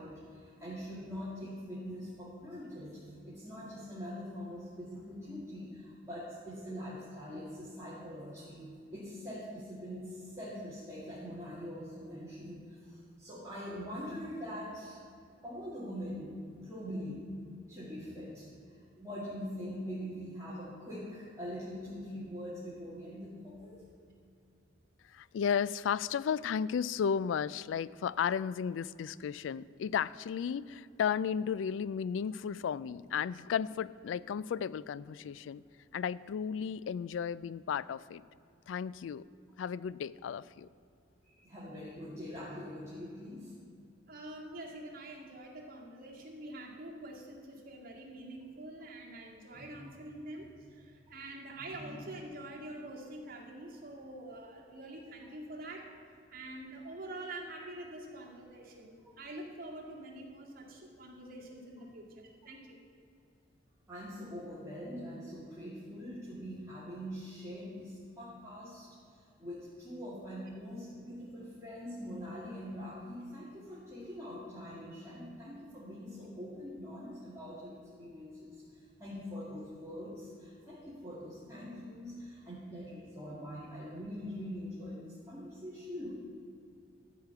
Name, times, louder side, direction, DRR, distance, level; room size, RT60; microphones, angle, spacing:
voice 1, 0.0-3.0 3.2-8.6 8.9-15.0 15.4-17.2 17.7-18.5 19.0-23.8 41.2-43.5 63.9-68.9 69.1-86.1, equal, 15° right, -9 dB, 2.3 m, -43 dB
voice 2, 25.1-35.6 35.9-38.2 38.7-39.3 39.6-40.7, left 7 dB, 80° left, 20 dB, 0.3 m, -34 dB
voice 3, 44.1-55.8 56.3-62.8, right 1 dB, 50° right, -2 dB, 2.1 m, -46 dB
13.5 x 5.1 x 8.1 m, 2.5 s
head